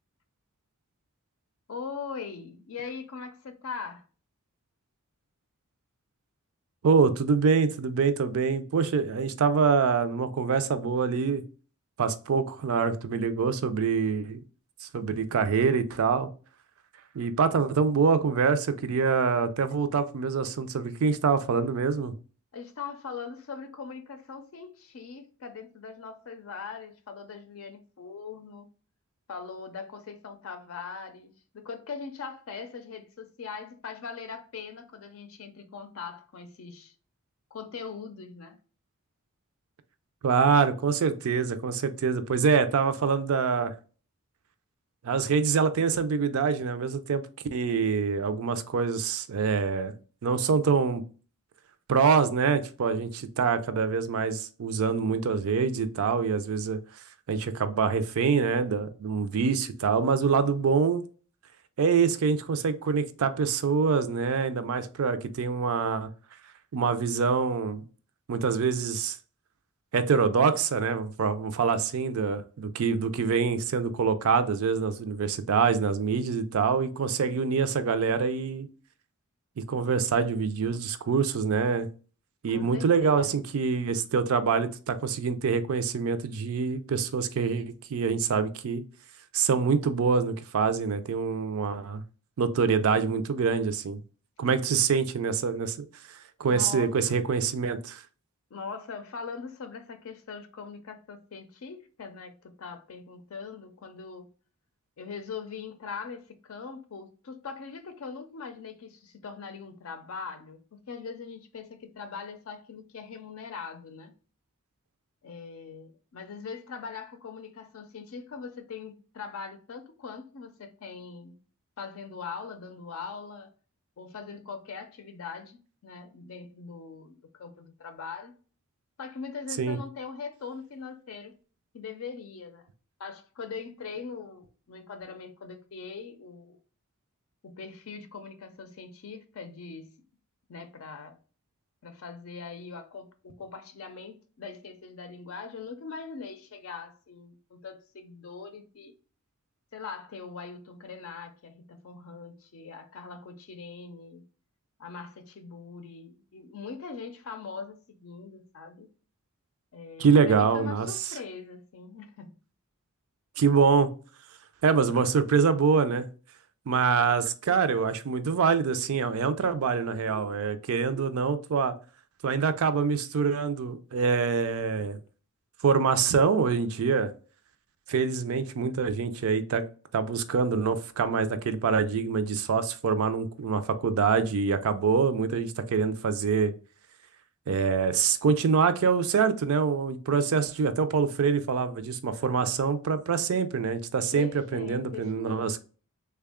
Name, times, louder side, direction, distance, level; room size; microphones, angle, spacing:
voice 1, 1.7-4.0 22.5-28.7 29.3-36.9 37.5-38.6 82.5-83.3 96.5-97.2 98.5-104.3 105.0-114.1 115.2-121.4 121.8-123.5 124.0-128.3 129.0-131.3 131.7-132.7 133.0-136.6 137.4-139.9 140.5-141.2 141.8-148.9 149.7-154.2 154.8-158.9 159.7-162.3 194.1-195.6, left 5 dB, 75° left, 0.5 m, -41 dB
voice 2, 6.8-11.4 12.0-14.4 14.8-16.3 17.1-22.1 40.2-43.7 45.0-49.9 50.2-51.0 51.9-56.8 57.3-61.0 61.8-66.1 66.7-67.8 68.3-69.2 69.9-78.7 79.7-81.9 82.4-88.8 89.3-92.0 92.4-94.0 94.4-95.8 96.4-98.0 129.6-129.8 160.0-160.9 163.4-163.9 164.6-166.0 166.7-171.7 172.2-175.0 175.6-177.1 177.9-179.6 179.9-186.5 187.5-195.6, right 5 dB, 80° right, 0.4 m, -25 dB
3.4 x 2.2 x 3.5 m
head